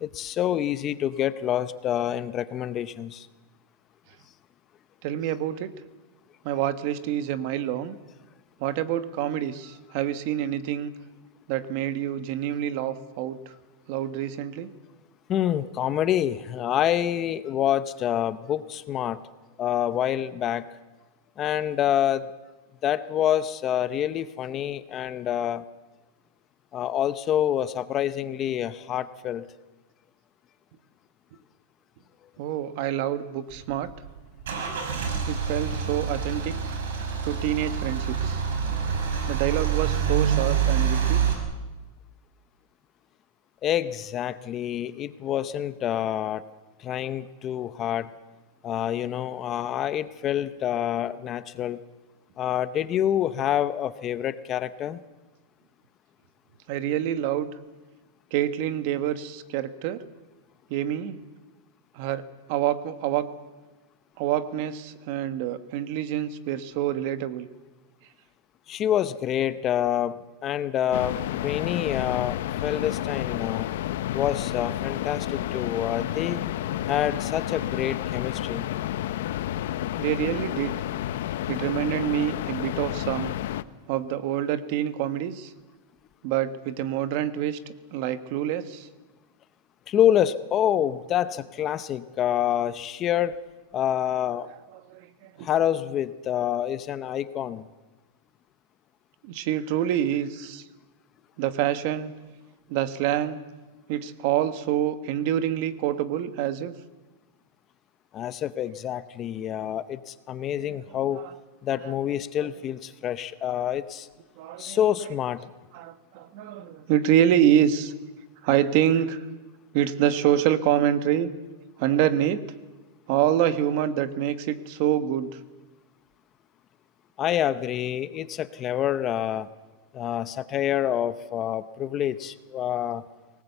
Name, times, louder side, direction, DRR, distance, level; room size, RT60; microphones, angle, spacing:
voice 1, 0.0-3.3 15.3-19.2 19.6-20.7 21.4-22.3 22.8-25.6 26.7-29.4 43.6-46.4 46.8-48.1 48.6-51.8 52.4-55.0 68.7-73.7 74.1-76.4 76.9-78.7 89.9-93.5 93.7-94.5 95.4-97.6 108.1-111.2 111.6-114.1 114.6-115.4 127.2-129.5 129.9-133.0, left 11 dB, 25° left, 14 dB, 0.7 m, -27 dB
voice 2, 5.0-5.7 6.4-7.9 8.6-10.9 11.5-13.4 13.9-14.7 32.4-33.9 35.3-36.8 37.2-38.4 39.3-41.2 56.7-57.5 58.3-60.0 60.7-61.2 61.9-62.2 62.5-63.3 64.2-67.5 80.0-80.8 81.5-83.3 83.9-85.5 86.2-87.6 87.9-88.9 94.9-95.5 99.2-100.6 101.4-102.1 102.7-103.4 103.9-106.7 110.6-111.4 111.7-112.0 112.4-112.5 114.4-115.1 115.7-117.9 118.4-119.2 119.7-121.3 121.8-122.4 123.1-125.3, right 11 dB, 45° right, 11 dB, 1.4 m, -26 dB
Car / Engine starting / Idling, 33.5-41.3, right 7 dB, 75° right, 5.7 m, -26 dB
sound 1, 70.9-83.6, left 13 dB, 65° left, 0.9 m, -30 dB
24.0 x 19.0 x 8.2 m, 1.2 s
supercardioid pair, 160°, 0 cm